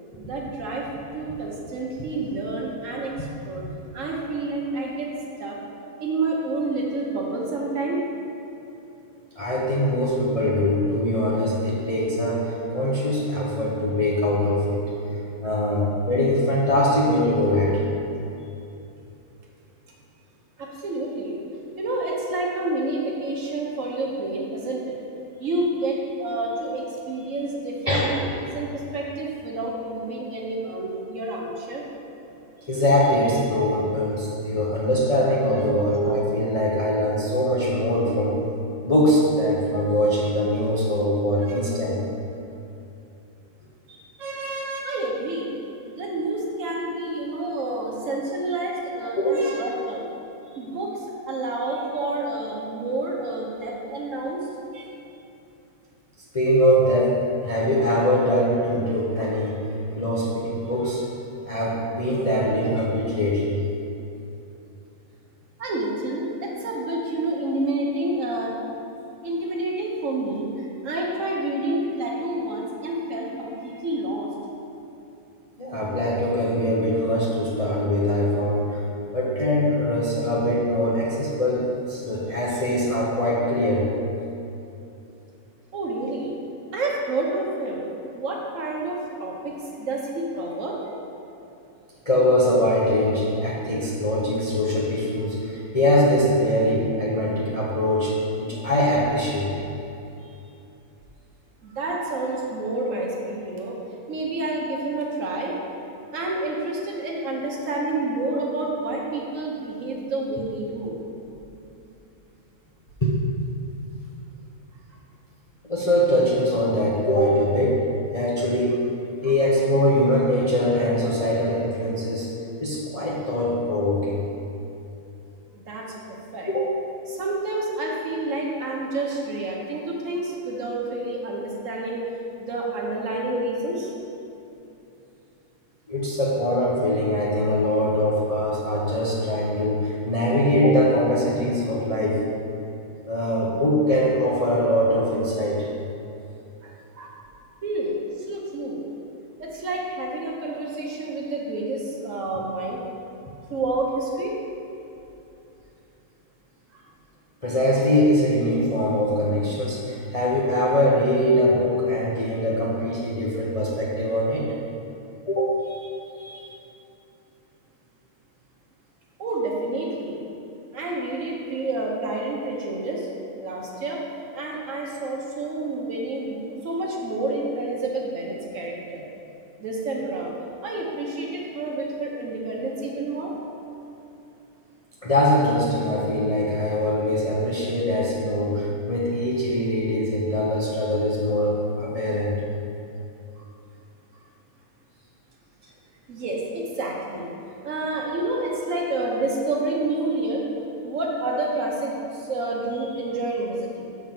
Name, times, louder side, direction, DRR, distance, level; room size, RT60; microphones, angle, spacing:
voice 1, 0.1-0.8 1.1-3.6 3.9-5.1 5.4-5.6 6.0-8.0 20.6-21.4 21.8-25.0 25.4-31.8 41.5-41.6 43.9-45.5 45.8-50.1 50.6-54.5 54.7-54.9 65.6-68.5 69.2-74.3 85.7-86.3 86.7-87.8 88.1-90.8 100.2-100.4 101.6-103.8 104.1-105.6 106.1-111.0 119.2-119.3 125.5-126.5 127.1-132.0 132.4-133.9 146.6-147.2 147.6-148.0 148.3-148.8 149.4-152.8 153.5-154.3 156.7-156.8 169.2-170.2 170.7-173.1 173.4-174.0 174.3-179.0 179.6-180.3 180.6-183.3 193.4-193.5 196.1-197.3 197.6-200.5 200.8-203.9, right 2 dB, 60° right, -2 dB, 1.2 m, -29 dB
voice 2, 9.4-14.8 15.4-17.8 27.9-28.0 32.6-38.3 38.8-42.0 49.2-49.4 56.3-57.1 57.4-59.6 60.0-61.0 61.5-63.6 75.6-78.8 79.1-83.8 92.1-98.1 98.4-99.5 113.0-113.1 113.8-113.9 115.6-117.8 118.1-118.8 119.2-122.3 122.6-124.2 126.5-126.7 135.9-142.2 143.1-145.7 157.4-164.5 165.3-166.5 185.0-192.4, left 1 dB, 35° left, -6 dB, 0.6 m, -22 dB
7.1 x 3.6 x 5.8 m, 2.8 s
omnidirectional pair, 1.6 m